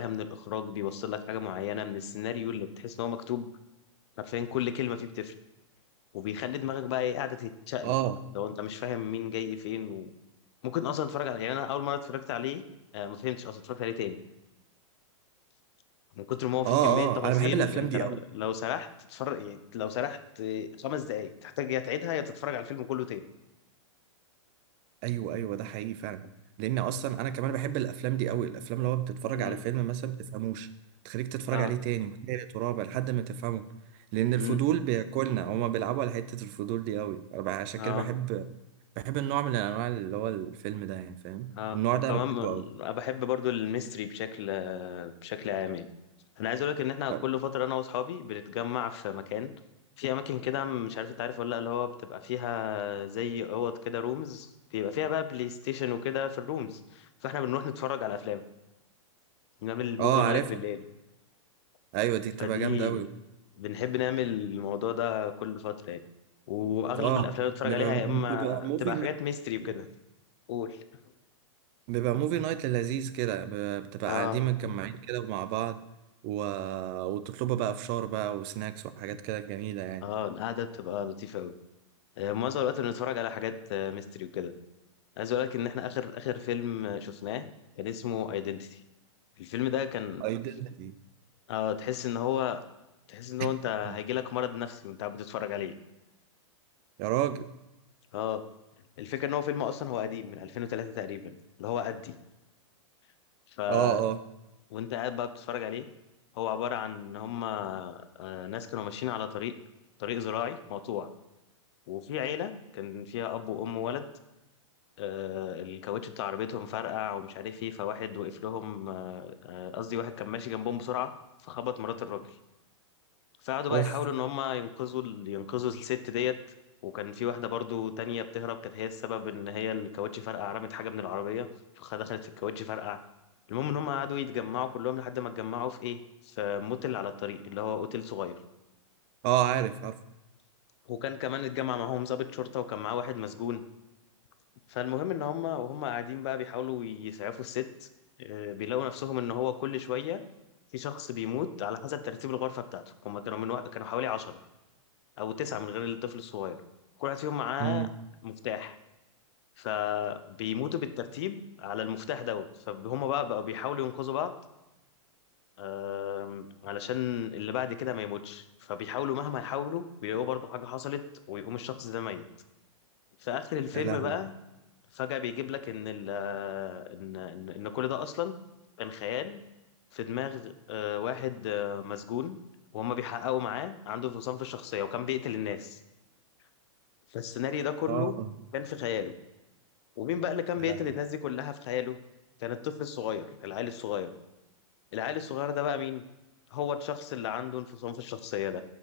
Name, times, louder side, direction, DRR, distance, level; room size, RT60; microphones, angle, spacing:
voice 1, 0.0-3.5 4.2-5.3 6.1-8.0 8.3-10.1 10.6-12.6 12.9-14.2 16.2-23.2 29.4-29.6 31.5-31.7 34.4-34.6 37.8-38.1 41.5-41.8 42.1-45.9 46.4-49.5 50.0-58.4 59.6-60.8 62.4-63.1 63.6-66.0 66.5-69.9 70.5-70.8 74.1-74.4 79.1-79.2 80.0-81.5 82.2-84.5 85.2-87.5 87.8-88.8 89.4-90.2 91.5-92.6 93.1-95.7 98.1-98.4 99.0-102.1 103.5-104.0 104.7-105.9 106.3-109.5 110.0-111.1 111.9-114.1 115.0-121.1 121.4-122.3 123.4-126.4 126.8-131.5 131.8-133.0 133.5-136.0 136.2-138.3 140.9-143.6 144.7-147.9 148.2-150.2 150.7-154.4 155.2-156.6 157.0-157.9 158.2-158.8 159.6-164.4 165.6-171.0 171.3-172.2 173.2-174.3 174.9-178.4 178.8-179.4 179.9-182.4 182.7-185.8 187.1-188.2 188.5-189.1 190.0-192.0 192.4-194.1 194.9-196.0 196.5-198.6, left 10 dB, 60° left, 10 dB, 0.7 m, -33 dB
voice 2, 7.8-8.2 16.6-18.2 25.0-26.2 26.6-30.7 31.0-33.6 34.1-38.4 39.0-42.7 47.1-47.2 60.0-60.6 61.9-63.1 66.9-67.3 67.6-69.1 71.9-75.8 76.2-80.1 90.2-91.0 93.4-93.5 93.8-94.0 97.0-97.5 103.7-104.2 123.7-124.0 139.2-140.0 157.6-157.9 173.7-174.2 187.9-188.3 190.6-190.8, right 12 dB, 40° right, 13 dB, 0.5 m, -30 dB
7.2 x 5.4 x 4.7 m, 0.96 s
hypercardioid pair, 135°, 16 cm